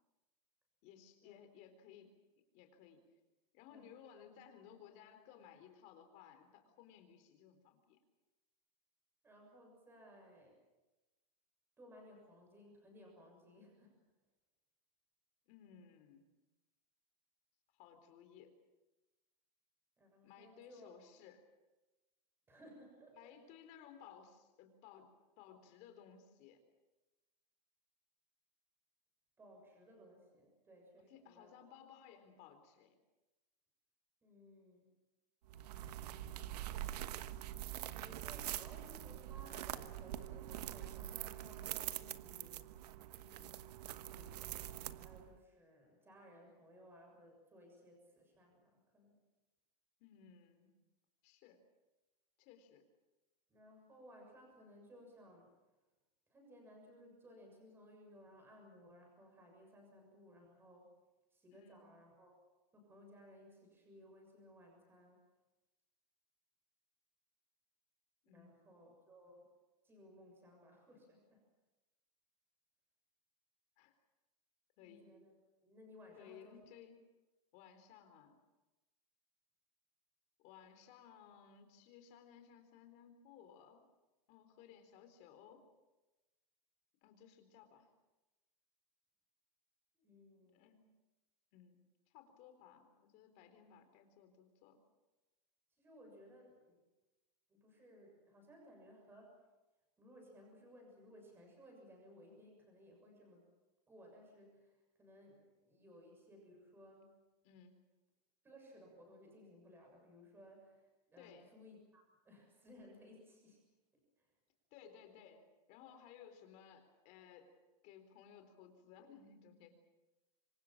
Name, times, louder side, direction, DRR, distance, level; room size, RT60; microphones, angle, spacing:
voice 1, 0.8-2.2 2.5-3.1 3.5-8.0 15.5-16.3 17.7-18.6 20.2-21.4 23.1-25.1 25.4-26.6 31.1-33.0 43.2-43.5 50.0-50.7 51.2-51.6 52.4-52.8 61.5-61.9 68.2-69.0 73.8-73.9 74.8-75.1 76.2-77.0 77.5-78.4 80.4-83.9 84.3-85.6 87.0-87.9 90.5-90.9 91.5-94.8 107.4-107.8 111.2-111.5 114.7-117.5 117.8-119.7, left 8 dB, 35° left, 7 dB, 4.0 m, -59 dB
voice 2, 9.2-10.6 11.8-14.0 20.0-20.9 22.5-23.4 29.4-31.5 34.2-34.9 37.7-42.7 44.1-49.2 53.5-55.5 56.3-60.9 61.3-62.4 62.7-65.2 68.3-69.4 69.8-71.4 74.8-75.3 75.6-76.6 89.9-90.7 95.8-96.8 97.5-99.3 100.0-103.5 103.9-107.1 108.4-113.6 113.9-114.3, equal, 10° right, 1 dB, 6.9 m, -60 dB
sound 1, 35.5-45.4, right 13 dB, 75° right, 1.3 m, -45 dB
27.0 x 24.5 x 7.5 m, 1.1 s
supercardioid pair, 175°, 20 cm